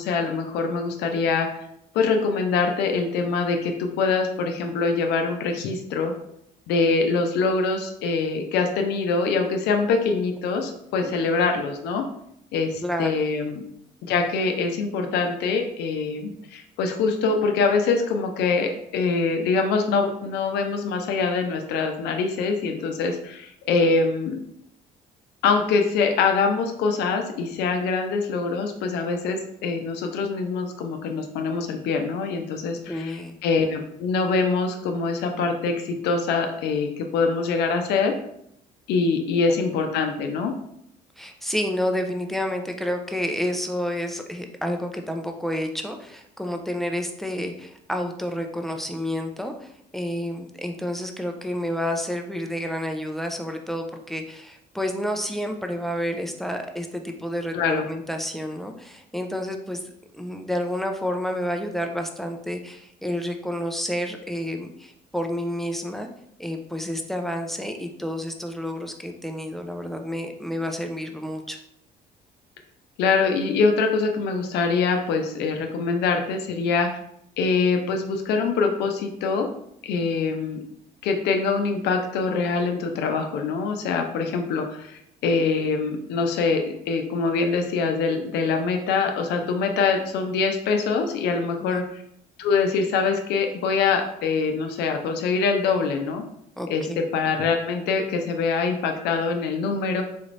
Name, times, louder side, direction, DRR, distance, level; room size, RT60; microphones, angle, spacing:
voice 1, 0.0-1.7 1.9-6.1 6.7-12.0 12.5-13.6 14.0-24.4 25.4-38.1 38.9-40.5 57.5-57.9 73.0-76.9 77.4-79.5 79.8-80.6 81.0-91.8 92.4-96.2 96.7-100.0, left 4 dB, 80° left, 4 dB, 0.5 m, -24 dB
voice 2, 12.8-13.2 32.9-33.4 41.2-59.8 60.1-66.1 66.4-71.6 91.6-91.8 96.6-97.0, equal, ahead, 4 dB, 0.4 m, -30 dB
4.1 x 2.5 x 3.1 m, 0.75 s
cardioid pair, 110°, 17 cm